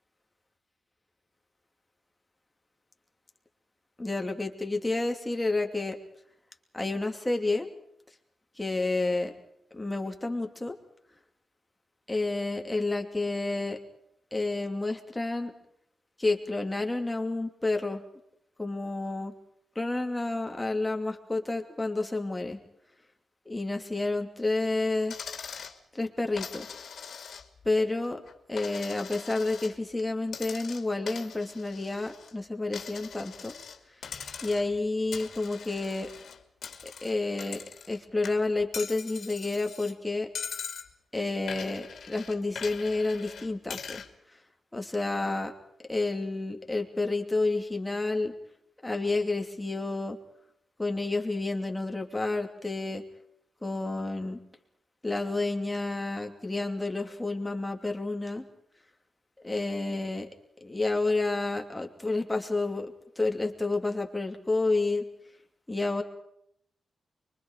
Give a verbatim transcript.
Ya, lo que te- yo te iba a decir era que hay una serie que me gusta mucho, eh, en la que eh, muestran que clonaron a un perro, como clonan a, a la mascota cuando se muere. Y nacieron tres, tres perritos, pero eh, a pesar de que físicamente eran iguales, en personalidad no se parecían tanto. Y ahí como que eh, exploraban la hipótesis de que era porque eh, las condiciones eran distintas, pues. O sea, el, el perrito original había crecido con ellos viviendo en otra parte, con la dueña criándolo full mamá perruna. eh, y ahora pues, les pasó, to- les tocó pasar por el COVID y ahora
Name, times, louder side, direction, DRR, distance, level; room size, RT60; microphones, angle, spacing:
voice 1, 4.0-6.0 6.7-7.7 8.6-9.3 9.7-10.8 12.1-13.8 14.3-15.5 16.2-18.0 18.6-19.3 19.7-22.6 23.5-25.2 25.9-26.7 27.6-28.2 28.5-33.5 34.4-36.1 37.0-40.3 41.1-44.0 44.7-45.5 45.9-48.3 48.8-50.2 50.8-53.0 53.6-54.4 55.0-58.4 59.4-60.3 60.6-65.1 65.7-66.0, left 2 dB, 10° left, 4 dB, 2.8 m, -30 dB
Coin (dropping), 25.1-25.8 26.4-27.7 28.0-29.7 30.3-32.3 32.7-33.8 34.0-34.8 35.1-38.0 38.2-39.9 40.3-40.9 41.5-44.1, left 7 dB, 75° left, 2.6 m, -41 dB
24.5 x 24.0 x 5.2 m, 0.73 s
wide cardioid pair, 120°, 0 cm